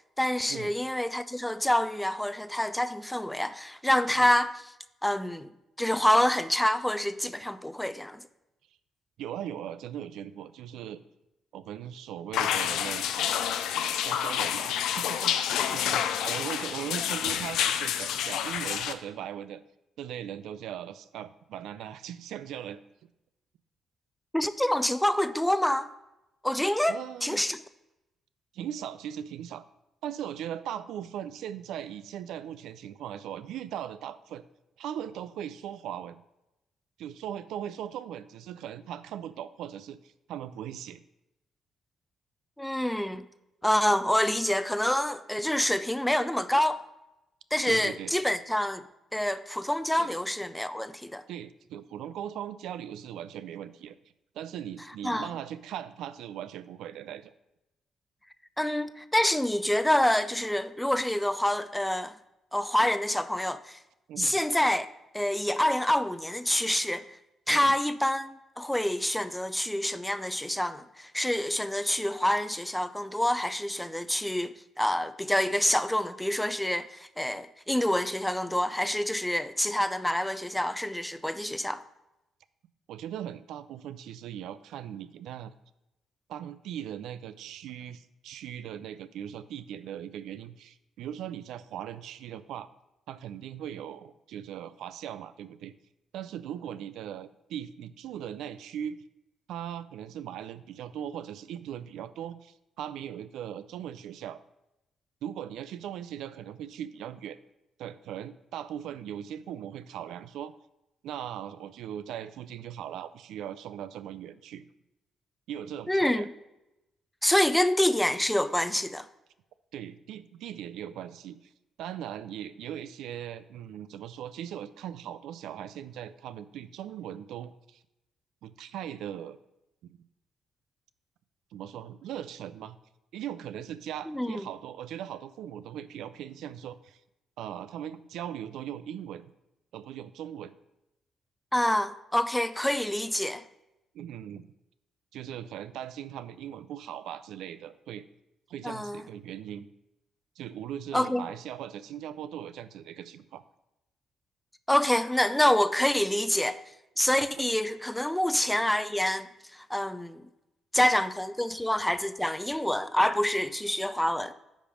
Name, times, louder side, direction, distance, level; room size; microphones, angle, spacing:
voice 1, 0.2-4.7 5.0-5.5 5.8-8.2 24.3-25.9 26.4-27.6 42.6-43.3 43.6-46.8 47.5-48.8 49.1-51.2 55.0-55.3 58.6-62.1 62.5-63.8 64.2-64.9 65.1-67.0 67.5-81.8 115.9-116.3 117.2-119.1 134.1-134.5 141.5-143.4 148.6-149.0 150.9-151.2 154.7-156.6 157.0-160.2 160.7-164.3, left 1 dB, 5° left, 0.4 m, -27 dB
voice 2, 9.2-11.0 11.5-19.6 20.0-22.8 26.9-27.4 28.5-29.7 30.0-34.4 34.8-36.2 37.0-41.0 47.7-48.1 50.0-50.1 51.3-54.0 54.3-57.3 64.1-64.4 67.5-67.7 82.9-85.5 86.3-92.7 93.1-95.7 96.1-99.0 99.5-104.4 105.2-107.4 107.8-110.5 111.0-114.6 115.5-116.3 119.7-121.5 121.8-127.8 128.4-129.4 129.8-130.0 131.5-132.8 133.1-137.0 137.4-139.3 139.7-140.5 143.9-144.4 145.1-148.0 148.5-149.7 150.4-153.4, right 10 dB, 85° right, 0.3 m, -39 dB
sound 1, 12.3-18.9, left 9 dB, 85° left, 0.5 m, -28 dB
10.0 x 3.4 x 5.2 m
cardioid pair, 90°, 0 cm